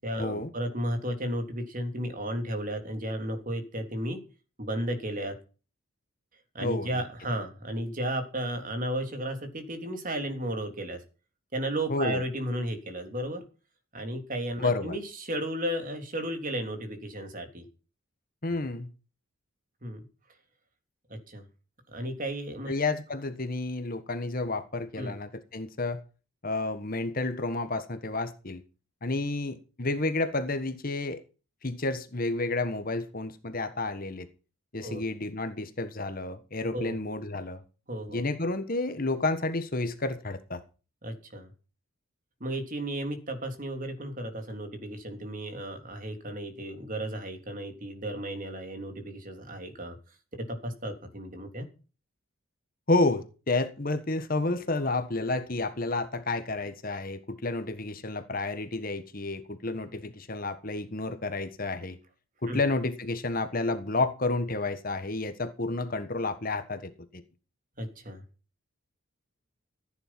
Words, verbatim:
त्या हो. परत महत्त्वाच्या नोटिफिकेशन तुम्ही ऑन ठेवल्यात आणि ज्या नको आहेत त्या तुम्ही बंद केल्यात. आणि हो, ज्या नक्कीच. हां. आणि ज्या आपल्या अनावश्यक असतात ते ते तुम्ही सायलेंट मोडवर केल्यास. त्यांना लो हो. प्रायोरिटी म्हणून हे केलंस, बरोबर? आणि काही यांना बरोबर. तुम्ही शेड्यूल अ, शेड्यूल केलंय नोटिफिकेशनसाठी. हं. हं. अच्छा. आणि काही तर म्हणजे याच पद्धतीने लोकांनी जर वापर केला हं. ना, तर त्यांचं अ, मेंटल ट्रॉमापासून ते वाचतील आणि वेगवेगळ्या पद्धतीचे फीचर्स वेगवेगळ्या मोबाईल फोन्समध्ये आता आलेले आहेत. जसे हो. की डू नॉट डिस्टर्ब झालं, हो. एरोप्लेन मोड झालं, हो, हो. जेणेकरून ते लोकांसाठी सोयीस्कर ठरतात. अच्छा. मग याची नियमित तपासणी वगैरे पण करत असाल नोटिफिकेशन तुम्ही अ, आहे का नाही ते गरज आहे का नाही ती दर महिन्याला हे नोटिफिकेशन आहे का? ते तपासता का तुम्ही मग त्या? हो, त्यात मग ते समजतं ना आपल्याला, की आपल्याला आता काय करायचं आहे, कुठल्या नोटिफिकेशनला प्रायोरिटी द्यायची आहे, कुठल्या नोटिफिकेशनला आपल्याला इग्नोर करायचं आहे, हं. कुठल्या नोटिफिकेशन आपल्याला ब्लॉक करून ठेवायचं आहे, याचा पूर्ण कंट्रोल आपल्या हातात येतो ते. अच्छा.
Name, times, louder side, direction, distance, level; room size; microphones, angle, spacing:
voice 1, 0.0-4.2 4.6-5.4 6.5-11.0 11.5-13.4 13.9-17.6 19.8-20.0 21.1-21.4 21.9-22.7 25.0-25.1 34.8-35.0 36.7-37.0 37.9-38.2 41.0-41.5 42.4-50.0 50.4-51.7 62.5-62.6 67.8-68.2, right 1 dB, 40° right, 3.5 m, -34 dB
voice 2, 6.6-7.0 11.9-12.2 14.6-15.0 18.4-18.9 22.7-26.0 26.4-28.6 29.0-31.2 31.6-34.3 34.7-37.6 38.1-40.6 52.9-62.0 62.4-67.2, left 2 dB, 40° left, 1.4 m, -30 dB
15.5 x 10.0 x 6.1 m
head